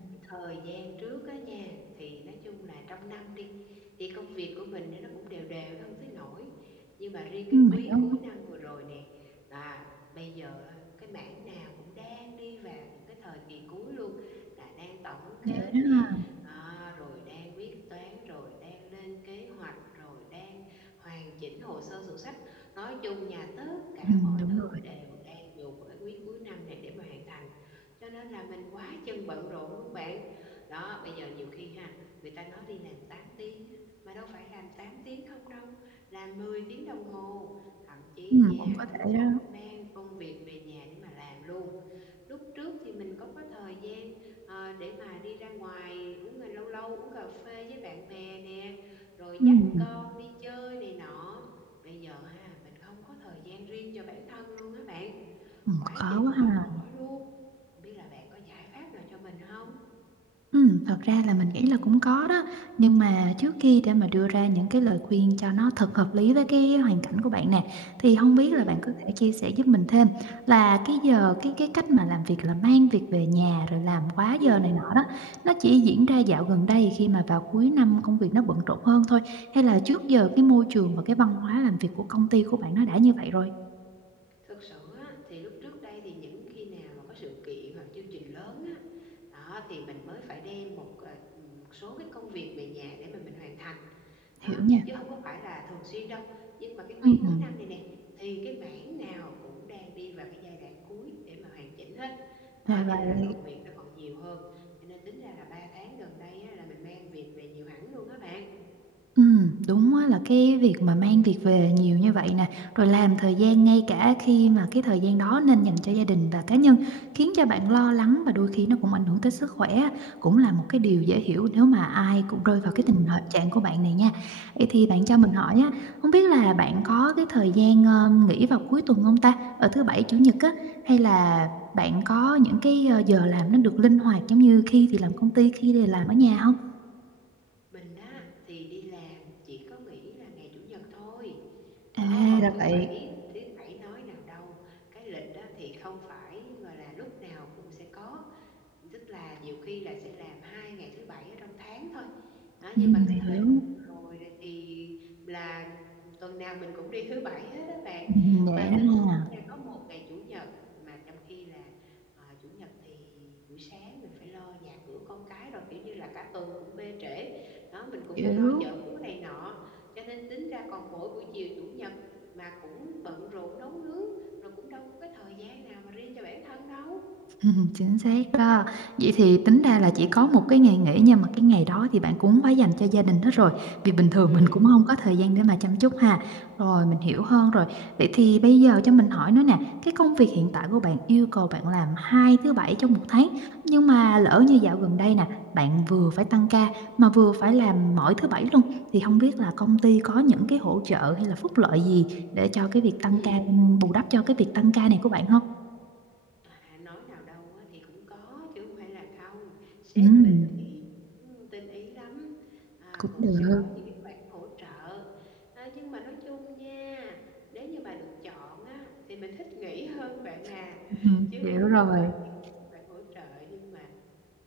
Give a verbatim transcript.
Thời gian trước á nha, thì nói chung là trong năm đi, thì công việc của mình thì nó cũng đều đều, nó hông tới nỗi. Nhưng mà riêng cái Ừm, quý hiểu. cuối năm vừa rồi nè, là bây giờ á, cái mảng nào cũng đang đi vào những cái thời kỳ cuối luôn, là đang tổng Vậy kết đó nè, ha. đó, rồi đang quyết toán, rồi đang lên kế hoạch, rồi đang hoàn chỉnh hồ sơ sổ sách. Nói chung nha, tất cả Ừm, mọi đúng thứ rồi. đều đang dồn vào cái quý cuối năm này để mà hoàn thành, cho nên là mình quá chừng bận rộn luôn bạn. Đó, bây giờ nhiều khi ha, người ta nói đi làm tám tiếng á, mà đâu phải làm tám tiếng không đâu, làm mười tiếng đồng hồ, thậm chí Ừm, cũng nha, có có thể lúc đó. phải mang công việc về nhà để mà làm luôn. Lúc trước thì mình có có thời gian, ờ, để mà đi ra ngoài uống à, lâu lâu uống cà phê với bạn bè nè, rồi dắt Ừm. con đi chơi này nọ. Bây giờ ha, mình không có thời gian riêng cho bản thân luôn á bạn, Ừm, quá khó quá chừng mệt ha. mỏi luôn. Hông biết là bạn có giải pháp nào cho mình hông? Ừm, thật ra là mình nghĩ là cũng có đó, nhưng mà trước khi để mà đưa ra những cái lời khuyên cho nó thật hợp lý với cái hoàn cảnh của bạn nè, thì hông biết là bạn Ừm. có thể chia sẻ giúp mình thêm là cái giờ cái cái cách mà làm việc là mang việc về nhà rồi làm quá giờ này Ừm. nọ đó, nó chỉ diễn ra dạo gần đây khi mà vào cuối năm công việc nó bận rộn hơn thôi, hay là trước giờ cái môi trường và cái văn hóa làm việc của công ty của bạn nó đã như vậy rồi? Thực sự á, thì lúc trước đây thì những khi nào mà có sự kiện hoặc chương trình lớn á, đó, thì mình mới phải đem một, ờ, ừm, một số cái công việc về nhà để mà mình hoàn thành. Hiểu Đó, nha. chứ hông có phải là thường xuyên đâu. Nhưng mà cái quý cuối Ừm. năm này nè, thì cái mảng nào cũng đang đi vào cái giai đoạn cuối để mà hoàn chỉnh hết. Đó, Ra cho nên là vậy. công việc nó còn nhiều hơn, cho nên tính ra là ba tháng gần đây á, là mình mang việc về nhiều hẳn luôn á bạn. Ừm, đúng á, là cái việc mà mang việc về nhiều như vậy nè, rồi làm thời gian ngay cả khi mà cái thời gian đó nên dành cho gia đình và cá nhân, khiến cho bạn lo lắng và đôi khi nó cũng ảnh hưởng tới sức khỏe á, cũng là một cái điều dễ hiểu nếu mà ai cũng rơi vào cái tình h Ừm. trạng của bạn này nha. Vậy thì bạn cho mình hỏi á, hông biết là bạn có cái thời gian, ơ, nghỉ vào cuối tuần hông ta? Vào thứ Bảy, Chủ nhật á, hay là bạn có những cái, ơ, giờ làm nó được linh hoạt giống như khi thì làm công ty, khi thì làm ở nhà hông? Mình á, thì đi làm chỉ có nghỉ là ngày Chủ nhật thôi, À, đó, còn ra thứ vậy. Bảy thứ Bảy nói nào đâu. Cái lịch á, thì không phải, gọi là, lúc nào cũng sẽ có, tức là nhiều khi là sẽ làm hai ngày thứ Bảy ở trong tháng thôi. Đó, nhưng mà Ừm, cái thời hiểu. rồi thì là, ừm, tuần nào mình cũng đi thứ Bảy hết á bạn, Ừm, và vậy đó tính ha. ra có một ngày Chủ nhật, mà trong khi là, ờ, Chủ nhật thì buổi sáng mình phải lo nhà cửa con cái rồi, kiểu như là, cả tuần cũng bê trễ. Đó, mình cũng phải lo Hiểu. chợ búa này nọ, cho nên tính ra còn mỗi buổi chiều Chủ nhật mà cũng bận rộn nấu nướng, rồi cũng đâu có cái thời gian nào mà riêng cho bản thân đâu. Chính xác đó. Vậy thì tính ra là chỉ có một cái ngày nghỉ nhưng mà cái ngày đó thì bạn cũng phải dành cho gia đình hết rồi, vì bình thường mình cũng Ừm. hông có thời gian để mà chăm chút ha. Rồi, mình hiểu hơn rồi. Vậy thì bây giờ cho mình hỏi nữa nè, cái công việc hiện tại của bạn yêu cầu bạn làm hai thứ Bảy trong một tháng, nhưng mà lỡ như dạo gần đây nè, bạn vừa phải tăng ca mà vừa phải làm mỗi thứ Bảy luôn, thì hông biết là công ty có những cái hỗ trợ hay là phúc lợi gì để cho cái việc tăng ca, Ừm. ưm, bù đắp cho cái việc tăng ca này của bạn hông? À, nói nào đâu á, thì cũng có chứ hông phải là không. Sếp mình Ừm. thì cũng tinh ý lắm, à, Cũng cũng sẽ được. có những cái khoản hỗ trợ. À, nhưng mà nói chung nha, nếu như mà được chọn á, thì mình thích nghỉ hơn bạn à, Ừm, chứ hông hiểu có phải rồi. những cái khoản hỗ trợ. Nhưng mà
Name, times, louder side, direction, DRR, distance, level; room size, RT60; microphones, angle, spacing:
voice 1, 0.2-9.9 10.1-31.9 32.2-33.8 34.0-51.5 51.8-55.1 55.4-57.2 57.8-59.8 68.5-68.8 74.4-74.7 84.4-97.8 98.2-108.5 122.6-123.0 124.8-125.3 137.7-148.6 148.8-153.4 153.7-155.7 156.0-158.9 159.3-171.9 172.3-177.0 184.3-184.6 203.1-203.5 206.4-210.8 211.2-222.1 222.7-223.9, equal, 5° left, -4 dB, 3.7 m, -44 dB
voice 2, 7.5-8.2 15.5-16.2 24.0-24.7 38.3-39.4 49.4-49.9 55.7-56.8 60.5-68.8 69.2-83.5 94.5-94.8 97.0-97.5 102.7-103.3 109.2-122.6 122.9-130.5 130.9-131.5 131.7-136.6 142.0-142.9 152.8-153.6 158.1-159.3 168.2-168.6 177.4-195.3 195.5-198.6 198.9-202.1 202.3-205.4 210.0-210.5 213.0-213.6 221.0-222.1, right 4 dB, 70° right, 15 dB, 0.5 m, -21 dB
29.5 x 11.5 x 7.9 m, 2.6 s
head